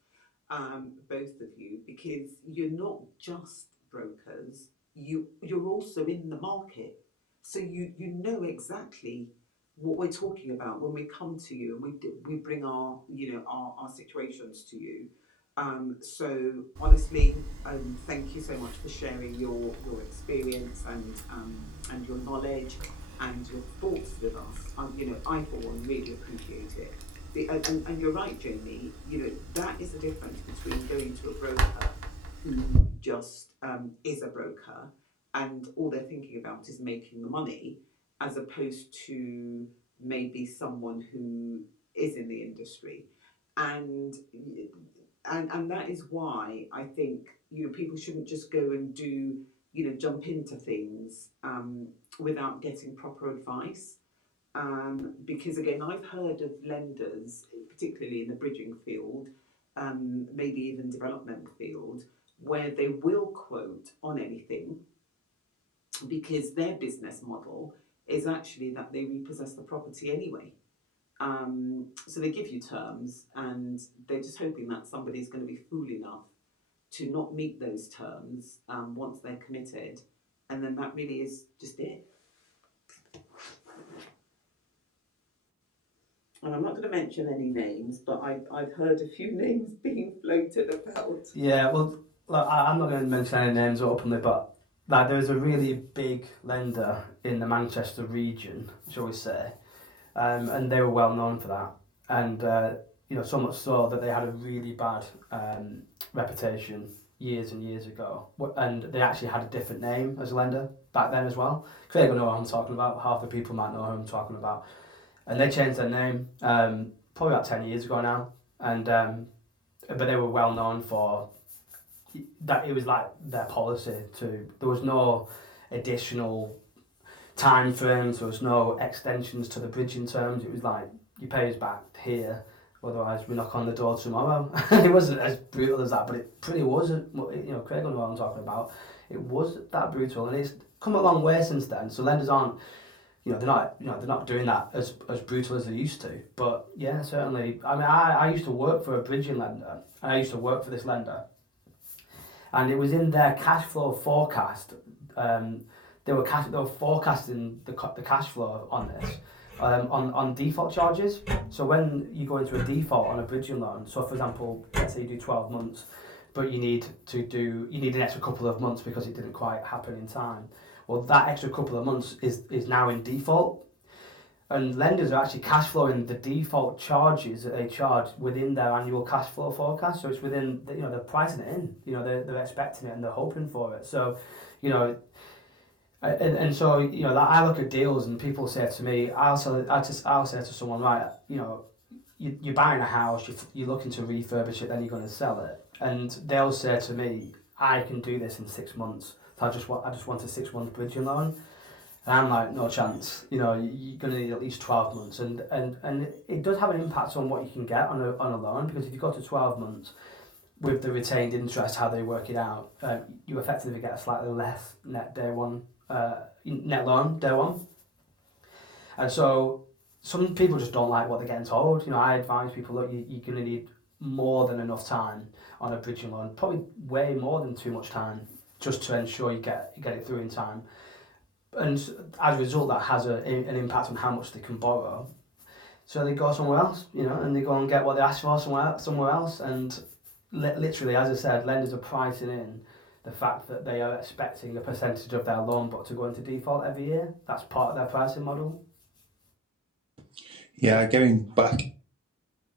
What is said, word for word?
um, both of you, because you're not just brokers, you, you're also in the market. So you, you know exactly what we're talking about when we come to you and we, we bring our, you know, our, our situations to you. Um, so honestly, um, thank you so much for sharing your, your experience and, um, and your knowledge and your thoughts with us. Um, you know, I for one really appreciate it. The, and, and you're right, Jamie, you know, that is the difference between going to a broker who just um, is a broker and all they're thinking about is making the money, as opposed to maybe someone who is in the industry. And and and that is why I think, you know, people shouldn't just go and do, you know, jump into things um, without getting proper advice. Um, because again, I've heard of lenders, particularly in the bridging field, um, maybe even development field, where they will quote on anything because their business model is actually that they repossess the property anyway. Um, so they give you terms and they're just hoping that somebody's going to be fool enough to not meet those terms um, once they're committed, and then that really is just it. And I'm not going to mention any names, but I've, I've heard a few names being floated about. Yeah, well, look, I'm not going to mention any names openly, but like, there's a really big lender in the Manchester region, shall we say, um, and they were well known for that. And, uh, you know, so much so that they had a really bad um, reputation years and years ago. And they actually had a different name as a lender back then as well. Craig will know what I'm talking about. Half the people might know who I'm talking about. And they changed their name um, probably about ten years ago now. And um, but they were well known for that. It was like their policy to, there was no additional time frames, there was no extensions to the bridging terms. It was like, you pay us back here, otherwise we knock on the door tomorrow. It wasn't as brutal as that, but it pretty wasn't. You know, Craig will know what I'm talking about. It was that brutal, and it's come a long way since then. So lenders aren't, you know, they're not, you know, they're not doing that as as brutal as they used to. But yeah, certainly. I mean, I, I used to work for a bridging lender. I used to work for this lender, and it was in their cash flow forecast. Um, they were cash, they were forecasting the the cash flow on this, um, on on default charges. So when you go into a default on a bridging loan, so for example, let's say you do twelve months, but you need to do you need an extra couple of months because it didn't quite happen in time. Well, that extra couple of months is, is now in default. And lenders are actually cash flowing the default charges that they charge within their annual cash flow forecast. So it's within, the, you know, they're pricing it in, you know, they're, they're expecting it and they're hoping for it. So, you know, and, and so, you know, I look at deals and people say to me, I'll, sell, I'll, just, I'll say to someone, right, you know, you, you're buying a house, you're, you're looking to refurbish it, then you're going to sell it. And they'll say to me, I can do this in six months. I just want, I just want a six month bridging loan, and I'm like, no chance. You know, you're gonna need at least twelve months, and, and, and it does have an impact on what you can get on a on a loan, because if you go to twelve months with the retained interest, how they work it out, uh, you effectively get a slightly less net day one, uh, net loan day one. And so some people just don't like what they're getting told. You know, I advise people, look, you, you're gonna need more than enough time on a bridging loan, probably way more than too much time, just to ensure you get you get it through in time. And as a result, that has a, an impact on how much they can borrow. So they go somewhere else, you know, and they go and get what they asked for somewhere somewhere else. And li- literally, as I said, lenders are pricing in the fact that they are expecting a percentage of their loan book to go into default every year. That's part of their pricing model. Yeah, going back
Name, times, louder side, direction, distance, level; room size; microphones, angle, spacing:
voice 1, 0.5-1.3 1.6-3.6 3.9-4.6 4.9-6.9 7.4-9.3 9.8-15.0 15.6-22.8 23.2-26.9 27.3-30.4 30.6-31.9 32.4-34.9 35.3-37.7 38.2-39.7 40.0-41.6 41.9-43.0 43.6-47.2 47.5-49.4 49.7-51.9 52.2-53.8 54.5-59.2 59.8-62.0 62.4-64.8 65.9-67.7 68.1-70.5 71.2-76.2 76.9-78.4 78.7-79.9 80.5-81.9 82.9-83.0 83.3-84.1 86.4-91.2, left 1 dB, 75° left, 0.9 m, -35 dB
Chewing mastication, 16.7-32.8, right 1 dB, 75° right, 0.5 m, -32 dB
voice 2, 91.4-91.9 92.3-94.4 94.9-99.9 100.1-101.7 102.1-102.8 103.1-105.8 106.1-106.9 107.2-110.7 110.9-115.0 115.3-116.9 117.2-118.2 118.6-119.2 119.9-121.2 122.4-126.5 127.1-130.9 131.2-132.4 132.8-140.5 140.8-143.0 143.3-151.2 152.1-154.8 155.2-161.2 161.5-173.5 173.9-174.2 174.5-185.4 186.0-191.6 192.2-195.5 195.8-197.3 197.6-199.1 199.4-210.2 210.6-213.0 213.3-215.6 215.9-217.6 218.5-219.5 220.0-223.6 224.0-228.2 228.6-231.0 231.5-235.1 235.5-239.8 240.3-242.8 243.0-248.6, equal, 20° left, 0.8 m, -27 dB
sound 1, 158.8-159.7 160.7-162.0 162.5-163.4 164.1-164.9, equal, ahead, 1.2 m, -35 dB
voice 3, 250.2-251.6, right 2 dB, 25° right, 0.4 m, -23 dB
3.7 x 2.2 x 2.9 m
head